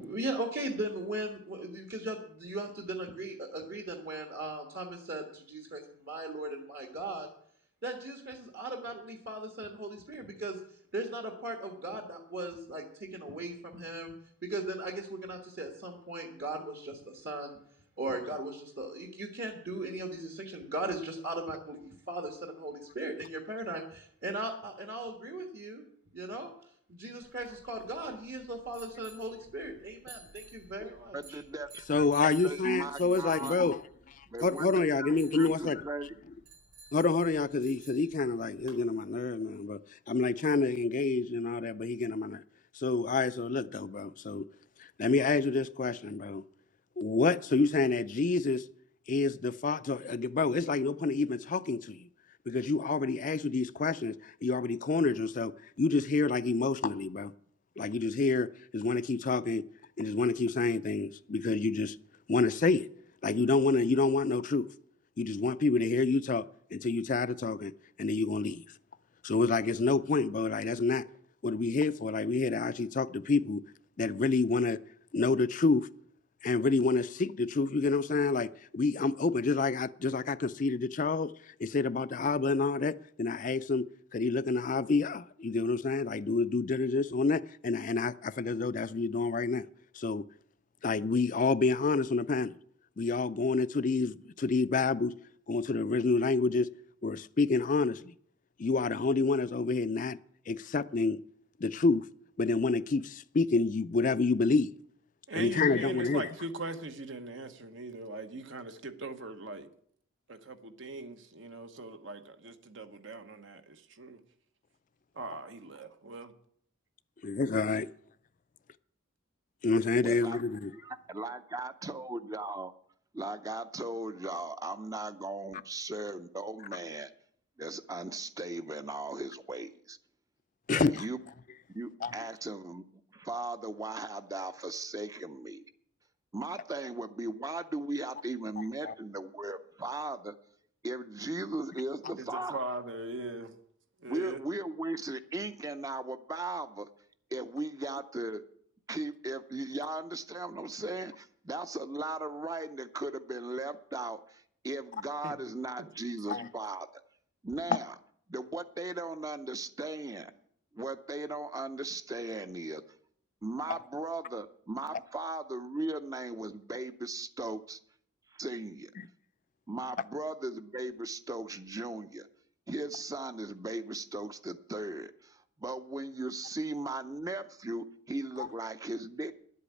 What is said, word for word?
Yeah, okay, then when, because you have, you have to then agree, agree then when uh, Thomas said to Jesus Christ, my Lord and my God, that Jesus Christ is automatically Father, Son, and Holy Spirit, because there's not a part of God that was like taken away from him, because then I guess we're going to have to say at some point God was just the Son, or God was just the, you, you can't do any of these distinctions. God is just automatically Father, Son, and Holy Spirit in your paradigm, and I'll, and I'll agree with you, you know? Jesus Christ is called God. He is the Father, Son, and Holy Spirit. Amen. Thank you very much. So are you saying? So it's like, bro. Hold, hold on, y'all. Give me, give me one second. Hold on, hold on, y'all, because he, because he kind of like, it's getting on my nerves, man. But I'm like trying to engage and all that, but he getting on my nerves. So all right. So look though, bro. So let me ask you this question, bro. What? So you saying that Jesus is the Father, bro? It's like no point in even talking to you, because you already asked you these questions. You already cornered yourself. You just hear like emotionally, bro. Like you just hear, just want to keep talking and just want to keep saying things because you just want to say it. Like you don't want to, you don't want no truth. You just want people to hear you talk until you're tired of talking, and then you're going to leave. So it's like, it's no point, bro. Like that's not what we here for. Like we here to actually talk to people that really want to know the truth and really want to seek the truth. You get what I'm saying? Like we, I'm open, just like I, just like I conceded to Charles and said about the Abba and all that. Then I asked him, could he look in the I V R? You get what I'm saying? Like do due diligence on that. And I, and I, I feel as though that's what you're doing right now. So like we all being honest on the panel. We all going into these to these Bibles, going to the original languages. We're speaking honestly. You are the only one that's over here not accepting the truth, but then want to keep speaking you whatever you believe. And, you and, and it's like two questions you didn't answer neither. Like you kind of skipped over like a couple things, you know. So like just to double down on that, it's true. Ah, oh, he left. Well, that's all right. You know what I'm saying? Like, like I told y'all, like I told y'all, I'm not gonna serve no man that's unstable in all his ways. you you ask him, Father, why have thou forsaken me? My thing would be, why do we have to even mention the word Father if Jesus is the it's Father? The Father, yeah. We're, yeah. we're wasting ink in our Bible if we got to keep, if y'all understand what I'm saying? That's a lot of writing that could have been left out if God is not Jesus' Father. Now, the, what they don't understand, what they don't understand is, my brother, my father's real name was Baby Stokes Senior My brother's Baby Stokes Junior His son is Baby Stokes the third. But when you see my nephew, he look like his dick.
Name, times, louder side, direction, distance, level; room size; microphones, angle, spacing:
voice 1, 0.0-7.3 7.8-14.1 14.4-17.6 18.0-25.8 26.1-26.5 26.9-31.4, right 1 dB, 50° right, 1.5 m, -38 dB
sound 1, 27.2-38.8, right 4 dB, 90° right, 4.5 m, -55 dB
voice 2, 30.8-32.0 32.4-33.6 34.3-36.1 120.0-120.4 120.9-122.7 123.1-127.1 127.6-130.0 130.7-131.2 131.7-132.8 133.1-135.6 136.3-140.3 140.8-142.6 144.1-146.9 147.3-148.4 148.9-156.9 157.4-157.9 158.3-160.3 160.7-162.8 163.4-167.8 168.3-168.9 169.7-172.3 172.7-179.3, right 2 dB, 15° right, 0.5 m, -38 dB
voice 3, 31.9-33.8 34.4-35.8 36.9-39.8 40.1-42.4 42.8-44.4 44.8-46.4 47.0-48.7 49.1-52.1 52.5-55.5 55.8-57.3 57.8-59.6 60.0-62.0 62.3-62.9 63.2-64.7 65.2-66.4 66.7-67.7 68.0-68.6 69.2-71.0 71.4-73.6 74.0-74.8 75.1-75.9 76.4-81.3 81.6-83.9 84.1-89.7 89.9-90.2 90.8-92.5 93.0-95.1 95.5-96.7 97.0-98.1 98.6-100.2 100.5-101.2 101.6-102.1 102.4-104.7 105.3-106.3 117.2-117.9 119.6-120.7 130.7-131.0 132.0-132.1 138.8-138.9 156.3-156.5 163.7-163.8 169.0-169.1, left 4 dB, 40° left, 0.4 m, -28 dB
voice 4, 105.3-109.7 110.3-114.2 115.2-116.3 142.2-143.5 144.0-144.4 155.2-155.4, right 2 dB, 70° right, 1.1 m, -40 dB
11.0 x 8.3 x 8.4 m
head